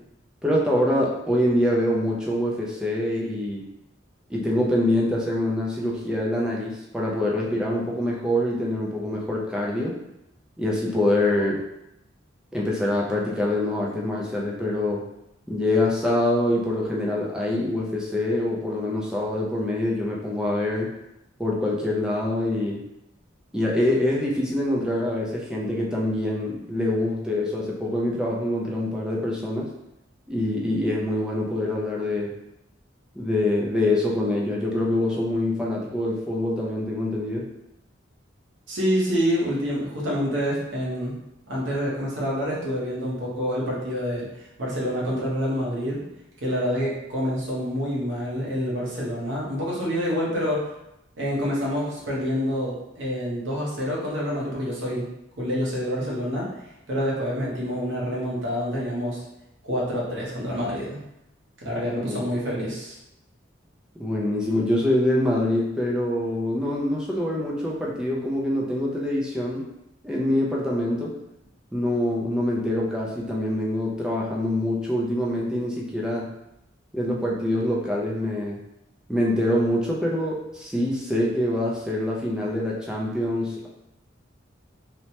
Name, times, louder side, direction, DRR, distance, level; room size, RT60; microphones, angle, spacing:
voice 1, 0.4-3.6 4.3-9.9 10.6-11.6 12.5-15.0 15.5-20.9 21.4-22.8 23.5-29.7 30.3-32.3 33.2-37.5 62.0-62.2 64.0-69.6 70.0-71.1 71.7-76.3 76.9-78.6 79.1-83.7, left 1 dB, 5° right, -4 dB, 0.4 m, -25 dB
voice 2, 38.7-41.2 41.5-44.3 44.6-46.0 46.4-50.7 51.2-55.0 55.4-56.5 56.9-59.2 59.6-61.0 61.6-63.0, equal, 75° right, -5 dB, 0.9 m, -27 dB
3.1 x 2.1 x 2.8 m, 0.86 s
head